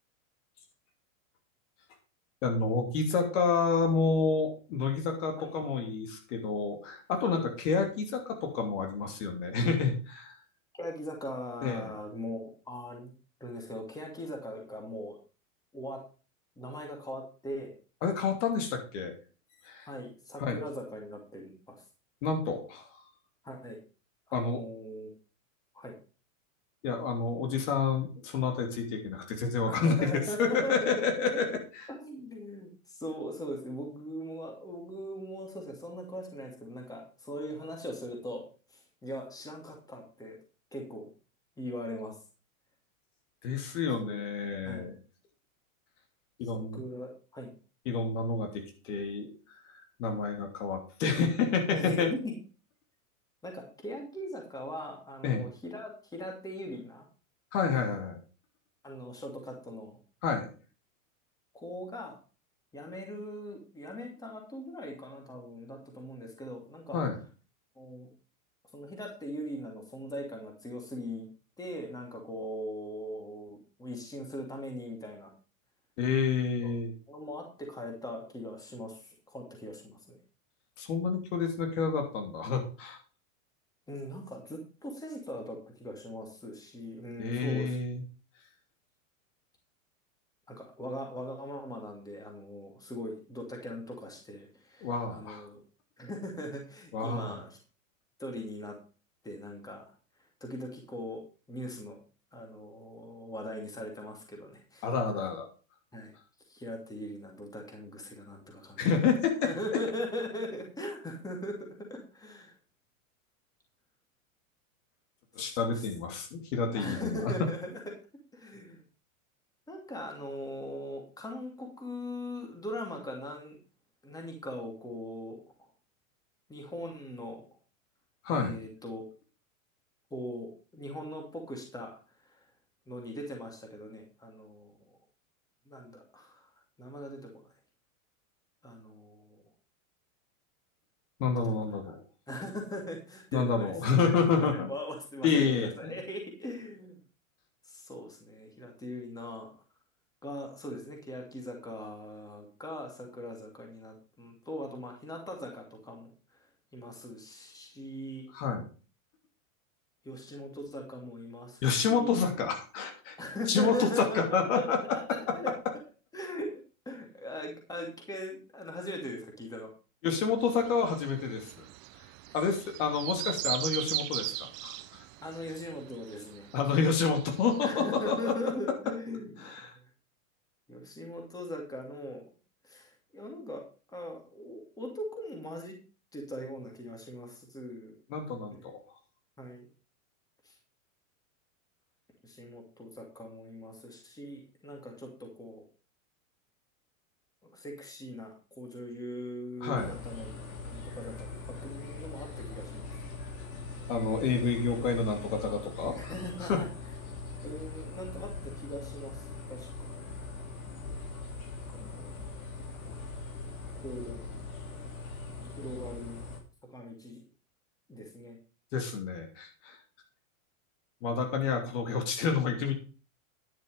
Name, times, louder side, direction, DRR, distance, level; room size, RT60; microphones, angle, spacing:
voice 1, 2.4-10.4 11.6-11.9 18.0-19.1 19.6-19.9 20.4-20.6 22.2-23.0 24.3-24.6 26.8-31.9 43.4-45.0 46.4-46.8 47.9-49.3 50.0-52.1 55.2-55.5 57.5-58.2 60.2-60.5 66.9-67.2 76.0-76.9 80.8-83.0 87.2-88.0 94.8-95.5 96.9-97.4 104.8-105.5 108.8-109.5 115.3-117.5 128.2-128.6 141.2-142.0 143.3-144.7 145.2-146.0 158.3-158.6 161.6-163.1 163.5-164.8 165.3-165.4 170.0-171.6 172.3-174.3 174.6-175.0 176.5-178.3 179.4-179.7 188.1-188.8 199.6-199.9 203.9-206.1 206.5-206.6 218.7-219.8 221.0-222.7, left 5 dB, 60° left, 4 dB, 2.9 m, -29 dB
voice 2, 10.7-13.1 13.4-15.2 15.7-16.0 16.6-17.7 19.9-21.8 23.4-23.8 24.3-25.1 25.7-26.0 29.7-31.5 31.9-40.4 40.7-41.1 41.6-42.2 44.0-44.2 44.6-44.9 46.4-47.5 51.7-52.4 53.4-57.1 58.8-60.0 61.5-62.2 62.7-67.0 67.7-68.1 68.7-71.3 71.6-75.3 76.6-76.7 77.1-80.2 83.9-87.8 90.5-95.6 96.0-97.6 98.2-98.8 99.2-102.0 102.3-105.3 105.9-106.1 106.5-108.8 109.4-112.6 115.4-115.9 116.7-117.8 118.3-118.9 119.7-123.6 124.0-125.7 126.5-127.4 128.3-129.1 130.1-132.5 132.9-135.0 135.7-136.5 136.8-137.5 138.6-139.4 141.4-141.9 142.3-147.0 147.6-149.6 150.2-158.3 160.0-162.1 163.2-164.6 164.9-165.5 166.1-169.7 172.2-172.4 175.2-176.5 177.6-179.9 180.7-182.3 182.6-185.8 186.1-188.0 188.3-188.7 189.4-189.7 190.4-190.6 192.2-195.7 197.4-202.9 205.9-206.7 207.4-209.9 211.7-212.1 213.8-214.2 215.4-216.2 216.7-217.3 217.9-218.4, left 1 dB, 10° left, 1 dB, 2.8 m, -40 dB
sound 1, 170.4-177.9 178.3-178.4, right 17 dB, 35° right, 0.6 m, -39 dB
sound 2, 199.8-216.4, left 3 dB, 80° left, 3.0 m, -41 dB
10.5 x 6.7 x 5.2 m, 0.36 s
hypercardioid pair, 130°, 42 cm